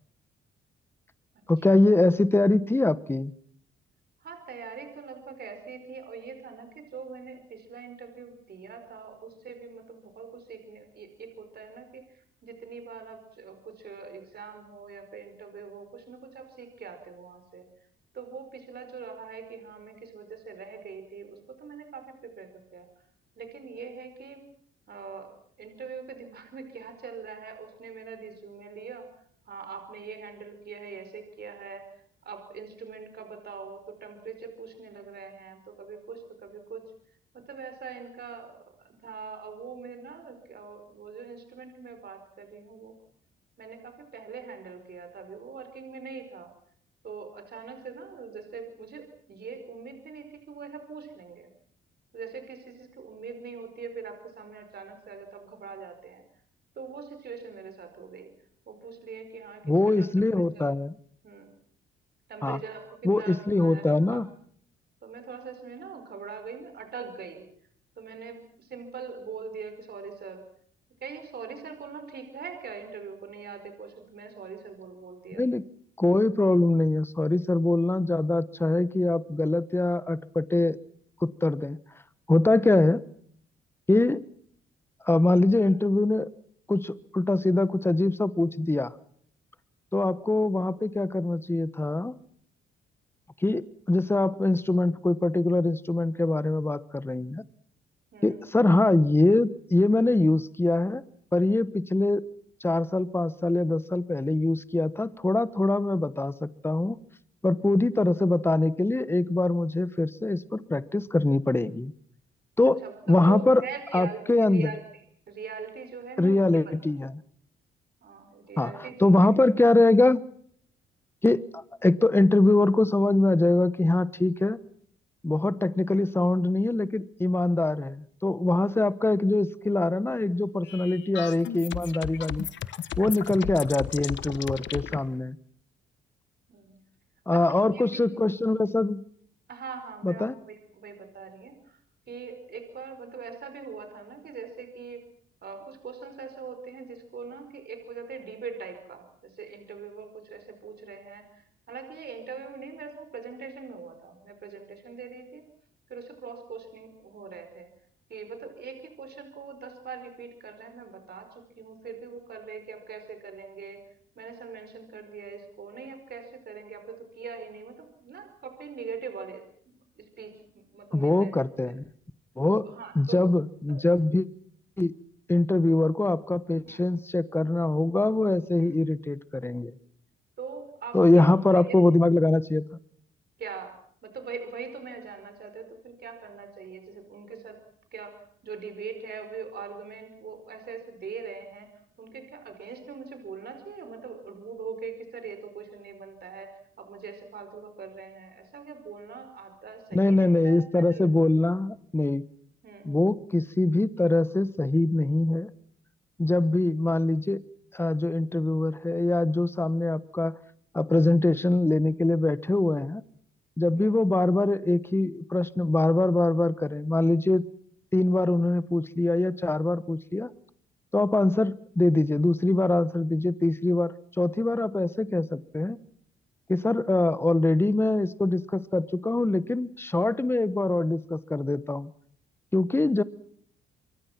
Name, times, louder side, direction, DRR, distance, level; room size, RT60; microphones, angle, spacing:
voice 1, 1.5-3.3 59.6-60.9 62.4-62.6 63.0-64.3 75.4-75.6 76.0-80.8 81.2-81.8 82.3-83.0 83.9-84.2 85.0-86.3 86.7-88.9 89.9-92.1 93.4-97.4 98.2-101.0 101.3-102.3 102.6-107.0 107.4-111.9 112.6-112.8 113.1-113.6 113.9-114.7 116.2-117.1 118.6-118.7 119.0-120.2 121.2-124.6 125.2-132.5 133.0-135.4 137.3-139.0 140.0-140.3 170.9-171.8 172.4-172.6 172.9-174.3 174.8-174.9 175.3-179.7 180.9-182.6 199.9-202.3 202.8-205.5 206.2-207.4 207.7-210.4 210.7-213.0 213.6-217.4 217.9-220.3 220.9-225.8 226.5-231.9 232.5-233.0, left 2 dB, 10° left, 16 dB, 1.2 m, -23 dB
voice 2, 4.2-17.7 18.1-22.9 23.4-24.4 24.9-25.3 25.6-36.8 37.4-43.0 43.6-46.5 47.0-51.5 52.1-56.2 56.8-58.3 58.7-60.1 60.5-60.7 61.2-61.5 62.3-64.2 65.0-67.5 68.0-70.4 71.0-75.4 98.1-98.4 112.8-116.7 118.0-119.3 136.5-136.8 137.3-138.0 139.5-141.8 142.1-145.1 145.4-155.4 155.9-157.7 158.1-163.8 164.2-171.3 172.5-173.3 173.7-173.8 176.7-176.8 178.6-178.7 180.4-181.8 183.4-183.8 184.0-187.6 187.9-191.7 192.0-201.1 202.6-202.9 213.7-213.9, right 5 dB, 55° right, 7 dB, 5.2 m, -42 dB
sound 1, 130.6-135.0, left 10 dB, 65° left, 1.4 m, -35 dB
28.0 x 24.0 x 6.0 m, 0.63 s
cardioid pair, 90°, 20 cm